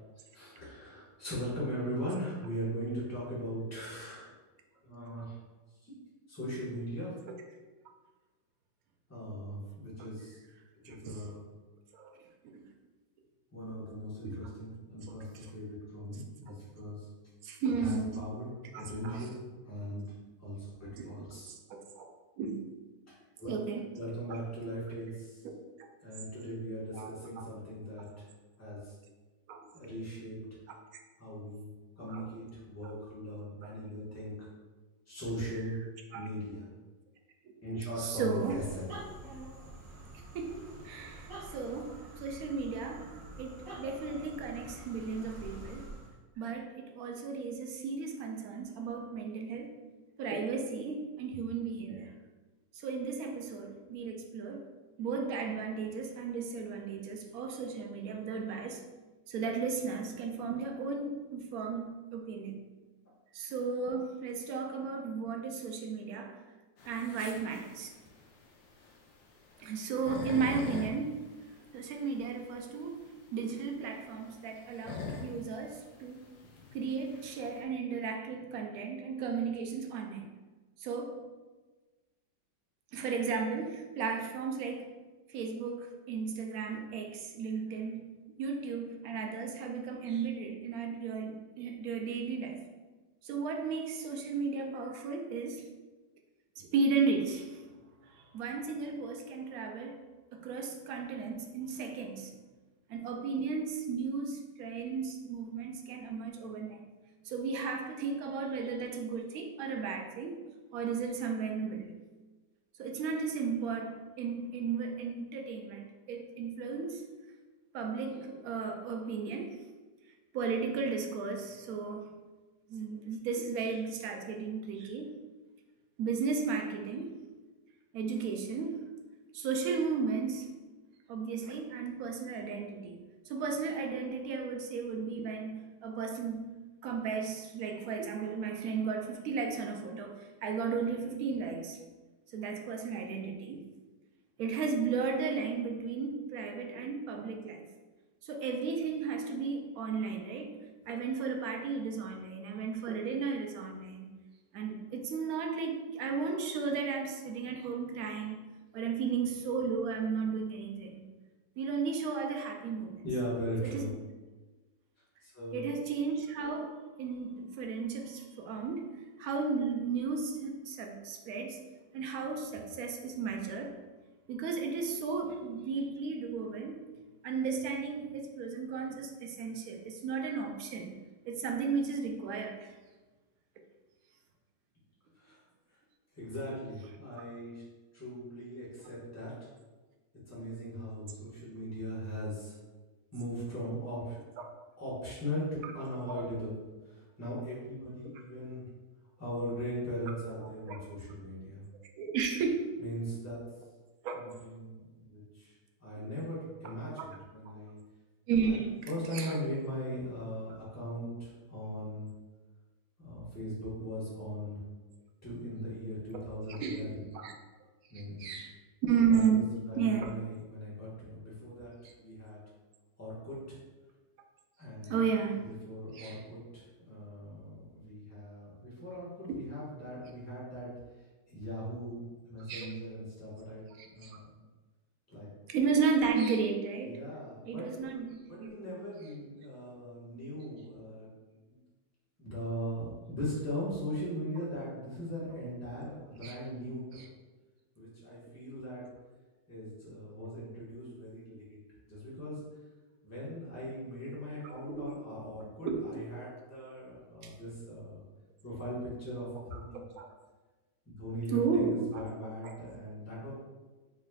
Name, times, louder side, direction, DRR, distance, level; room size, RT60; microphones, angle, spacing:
voice 1, 0.3-4.3 4.8-5.4 5.8-5.9 6.3-7.2 9.1-10.4 10.7-11.4 13.5-17.1 17.8-20.0 20.4-21.5 23.1-23.5 24.0-25.4 26.0-28.3 28.6-28.9 29.7-30.4 31.2-31.7 32.0-34.5 35.1-35.8 36.1-36.7 37.6-38.9 163.0-163.9 165.2-165.7 185.1-185.4 185.7-185.8 186.1-187.6 187.9-189.5 190.1-192.6 193.1-194.2 194.8-196.5 196.8-198.7 199.2-201.6 202.8-203.4 204.1-205.5 205.8-207.8 208.4-208.6 208.9-212.1 213.0-214.6 215.2-217.1 217.9-218.3 219.1-222.4 223.0-223.6 224.6-225.0 225.3-230.7 231.3-234.2 235.1-235.3 236.8-237.7 238.3-241.1 241.5-241.6 242.2-247.1 247.8-248.8 249.5-251.6 251.9-252.5 253.0-258.0 258.4-259.8 260.8-263.3, equal, 10° left, -7 dB, 0.9 m, -39 dB
voice 2, 10.8-11.3 11.9-12.1 12.4-12.7 14.2-14.4 15.0-15.5 16.1-16.6 17.4-18.2 18.6-19.3 20.9-22.0 22.4-22.7 23.5-23.9 24.3-24.4 25.4-25.5 26.9-27.4 29.5-29.6 30.7-30.8 32.1-32.3 32.8-33.0 35.5-36.2 37.7-38.6 40.3-43.1 43.4-45.9 46.4-49.7 50.2-52.1 52.7-54.6 55.0-58.8 59.3-62.6 63.3-66.4 66.9-67.9 69.6-71.2 71.7-73.0 73.3-76.3 76.7-80.3 80.8-81.2 82.9-84.9 85.3-88.1 88.4-92.6 93.2-95.7 96.6-97.6 98.1-100.0 100.3-102.3 102.9-106.8 107.2-110.4 110.7-111.9 112.8-117.0 117.7-119.6 120.3-122.2 122.7-125.1 126.0-127.1 127.9-128.9 129.3-130.5 131.1-136.5 136.8-141.8 142.3-143.6 144.4-147.7 148.2-150.6 150.9-154.1 154.5-158.4 158.7-161.1 161.6-163.1 163.6-163.9 165.5-168.9 169.2-171.6 171.9-173.7 174.3-176.8 177.2-181.0 181.3-182.7 186.8-187.0 194.4-194.5 195.6-195.7 196.0-196.1 200.7-200.8 202.0-202.6 204.0-204.1 207.0-207.1 208.3-209.4 216.4-216.8 217.1-217.3 217.9-218.5 218.8-220.1 221.8-221.9 224.8-225.4 225.9-226.2 229.2-229.4 232.5-232.7 233.8-234.2 235.5-237.0 237.5-238.7 239.0-239.1 246.2-246.4 246.9-247.1 254.4-255.0 255.3-256.0 257.2-257.3 259.5-259.6 260.0-260.1 261.3-262.0 262.4-262.5, right 5 dB, 70° right, 3 dB, 0.8 m, -34 dB
sound 1, 38.3-46.2, right 2 dB, 50° right, 1.3 m, -47 dB
sound 2, 66.8-77.6, left 4 dB, 85° left, 1.4 m, -44 dB
4.6 x 3.3 x 2.3 m, 1.2 s
omnidirectional pair, 1.9 m